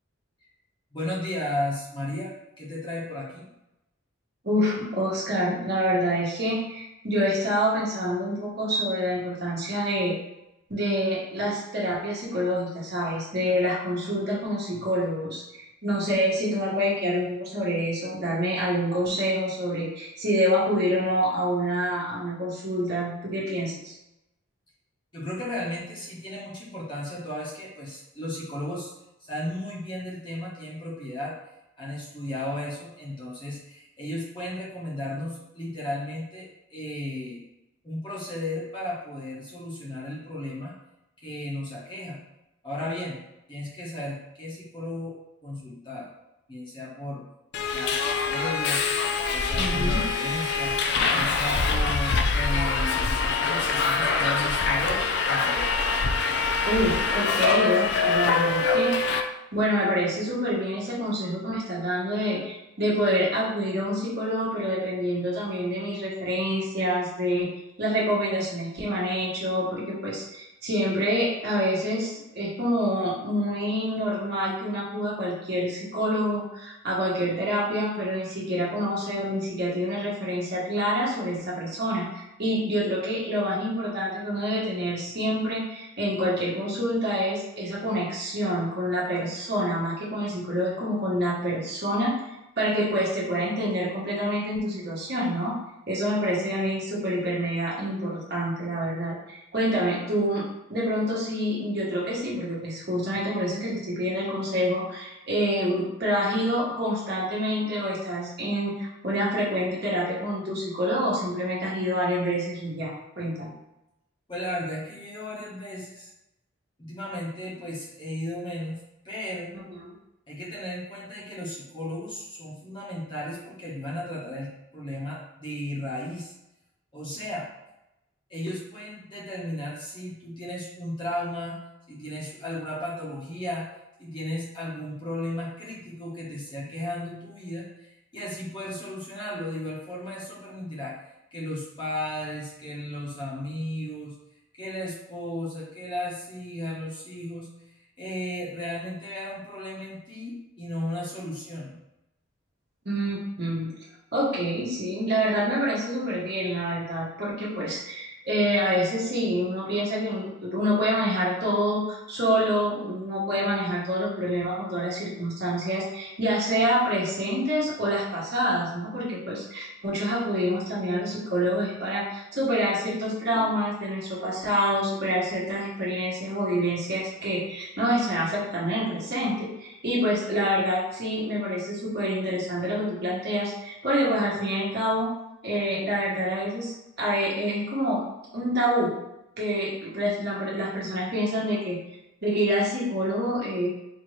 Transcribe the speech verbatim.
Buenos días, María. ¿Qué te trae por aquí? Uf, Oscar, la verdad es que yo he estado pensando un poco sobre la importancia de, de las terapias psicológicas, ¿sabes? De las consultas con los psicólogos. No sé si tú me puedes guiar un poco sobre eso, darme algún consejo sobre si debo acudir o no a una, a una consulta. ¿Tú qué piensas? Yo creo que realmente sí tiene mucha importancia, toda vez que pues los psicólogos saben muy bien del tema, tienen propiedad, han estudiado eso, entonces ellos pueden recomendarnos literalmente eh, un proceder para poder solucionar el problema que nos aqueja. Ahora bien, tienes que saber qué psicólogo consultar, bien sea por las historias, ya sea por la Ujú. urgencia, ya sea por eh, el psicólogo que más nos pueda distraer. Cuéntame. Uf, ok, Oscar, la verdad es que, bueno, me parece súper bien ese consejo que me estás dando de, de poder acudir a un psicólogo, pero dependiendo también de mis referencias, de las recomendaciones que me han hecho, porque pues siempre a veces es como muy normal que uno acuda a cualquier psicólogo, a cualquier terapia, pero ni siquiera conoce o ni siquiera tiene una referencia clara sobre esa persona. Y yo creo que lo más importante que uno debe tener siempre en cualquier consulta es esa conexión con la persona, más que con el psicólogo, es como con la persona para que pues se pueda entender completamente en tu situación, ¿no? Eso me parece a mí súper, hiper, mega importante, la verdad. Cuéntame, tú de pronto sí, yo creo que sí, porque pues justamente por eso es que te estoy pidiendo el consejo, eh, pero ¿has ido constantemente o estás en una frecuente terapia con tu psicólogo o simplemente has ido varias veces y ya? Cuéntame. Pues la verdad es que yo he ido varias veces. Últimamente pues he ido menos, pero Ujú. hay que tener en cuenta de que los psicólogos son fundamentales porque ayudan a tratar el problema de raíz. O sea, ellos pueden determinar si tú tienes un trauma, si tienes alguna patología, si tienes algún problema crítico que te esté aquejando tu vida y así poder solucionarlo. De igual forma, esto permitirá que los padres, que los amigos, que la esposa, que las hijas, los hijos, eh, realmente vean un problema en ti y no una solución. Ujú. Ok, sí, la verdad me parece súper bien, la verdad, porque pues eh, a veces sí, uno piensa que un- uno puede manejar todo solo, uno puede manejar todos los problemas o todas las circunstancias, ya sea presentes o las pasadas, ¿no? Porque pues muchos acudimos también a los psicólogos es para superar ciertos traumas de nuestro pasado, superar ciertas experiencias o vivencias que nos están afectando en el presente. Y pues la verdad sí me parece súper interesante lo que tú planteas, porque pues al fin y al cabo, eh, la verdad a veces a ve- es como un tabú que pues, la- las personas piensan de que, de que ir al psicólogo eh,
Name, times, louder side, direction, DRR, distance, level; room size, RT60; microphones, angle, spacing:
voice 1, 0.9-3.5 25.1-28.9 29.2-31.3 31.8-37.4 37.8-40.7 41.2-42.2 42.6-43.2 43.5-45.1 45.4-46.1 46.5-47.2 47.7-48.8 49.3-50.8 51.1-55.7 114.3-116.1 116.8-119.5 120.3-126.3 126.9-127.5 128.3-131.6 131.9-133.7 134.0-140.9 141.3-144.1 144.6-147.5 148.0-151.8, left 1 dB, 25° left, -6 dB, 0.9 m, -34 dB
voice 2, 4.4-10.2 10.7-15.4 15.8-23.9 49.6-50.0 56.6-59.0 59.5-67.5 67.8-82.1 82.4-95.6 95.9-113.5 119.7-119.8 152.8-153.7 154.1-185.1 185.4-186.7 187.0-188.0 188.3-188.9 189.4-191.8 192.2-193.7, equal, 50° right, -5 dB, 1.2 m, -27 dB
Subway metro underground, 47.5-59.2, left 4 dB, 55° left, 0.3 m, -24 dB
4.3 x 2.7 x 3.1 m, 0.90 s
head